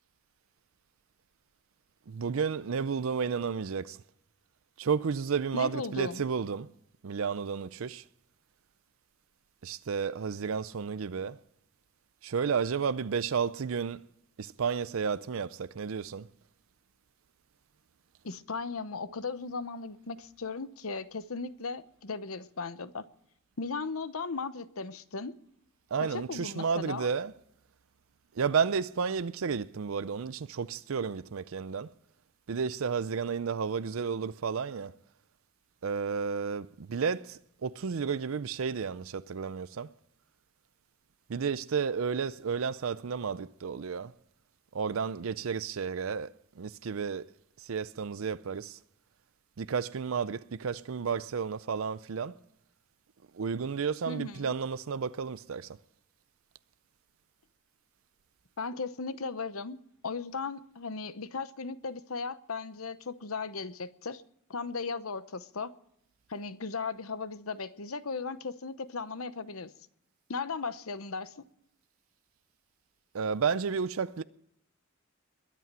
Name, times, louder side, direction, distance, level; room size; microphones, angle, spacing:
voice 1, 2.1-4.0 4.8-6.7 7.0-8.0 9.6-11.4 12.2-14.1 14.4-16.3 25.9-27.4 28.4-31.9 32.5-34.9 35.8-39.9 41.3-44.1 44.7-47.3 47.6-48.8 49.6-52.4 53.3-55.8 73.1-74.2, right 6 dB, 70° right, 0.5 m, -32 dB
voice 2, 5.5-6.2 18.2-23.1 23.6-25.3 26.0-27.1 54.1-54.5 58.6-59.8 60.0-64.2 64.5-65.7 66.3-69.7 70.3-71.4, left 4 dB, 85° left, 0.9 m, -37 dB
22.0 x 8.4 x 7.4 m
head